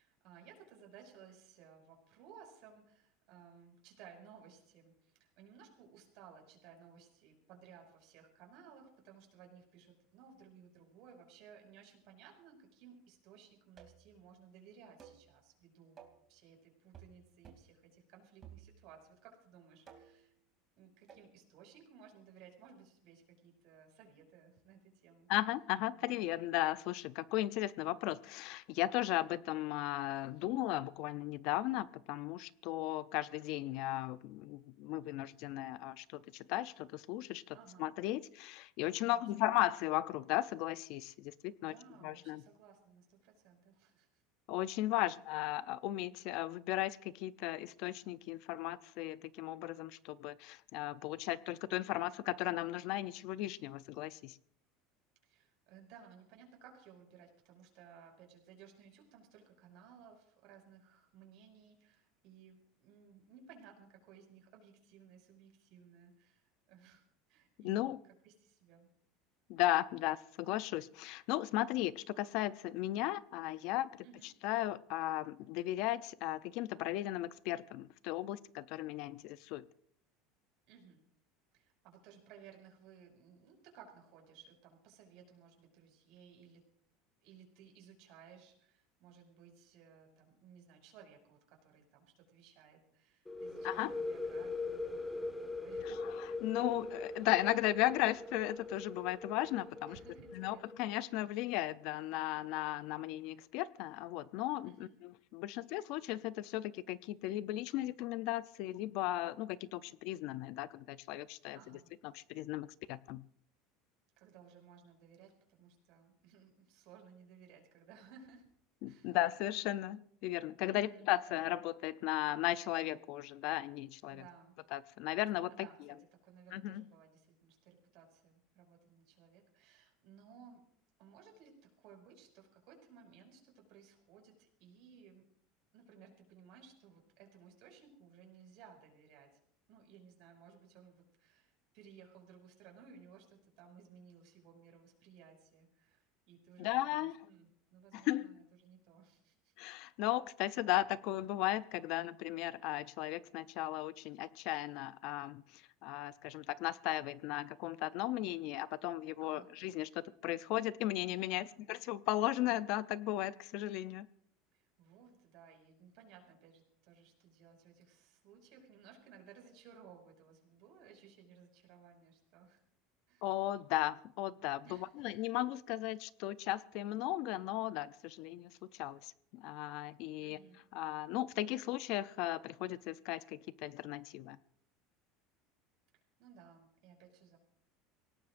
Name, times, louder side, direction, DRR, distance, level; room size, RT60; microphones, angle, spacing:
voice 1, 0.0-16.0 16.3-20.3 20.8-25.3 25.9-26.2 37.5-37.9 39.0-39.5 41.6-44.2 45.0-45.2 55.2-67.0 67.3-68.9 74.0-74.3 80.7-81.0 81.5-86.6 87.2-96.1 96.5-96.6 99.9-100.7 101.2-101.3 104.6-104.9 111.5-111.9 114.2-118.5 118.9-119.2 120.7-121.6 124.1-124.6 125.5-125.8 126.2-130.6 131.0-135.3 135.7-139.4 139.7-149.5 159.2-159.5 161.3-161.7 164.5-172.6 173.1-173.5 174.6-175.0 180.2-180.6 186.2-187.4, right 7 dB, 60° right, 2 dB, 5.7 m, -59 dB
sound 1, 13.8-14.1 15.0-15.3 16.0-16.3 16.9-17.2 17.4-17.7 18.4-19.0 19.9-20.3 21.1-21.3, right 8 dB, 30° right, 2.8 m, -56 dB
voice 2, 25.3-37.5 37.8-41.7 42.0-42.4 44.5-54.4 67.6-68.0 69.5-74.0 74.4-79.6 93.6-93.9 95.8-100.0 100.3-104.7 105.0-111.6 112.0-113.2 118.8-124.2 124.7-125.7 126.5-126.8 146.6-147.2 147.9-148.3 149.6-164.1 173.2-180.4 180.7-184.4, left 16 dB, 60° left, 17 dB, 0.5 m, -36 dB
sound 2, 93.3-100.9, left 3 dB, 10° left, 1.6 m, -41 dB
26.0 x 18.0 x 2.6 m, 0.64 s
supercardioid pair, 140°, 0 cm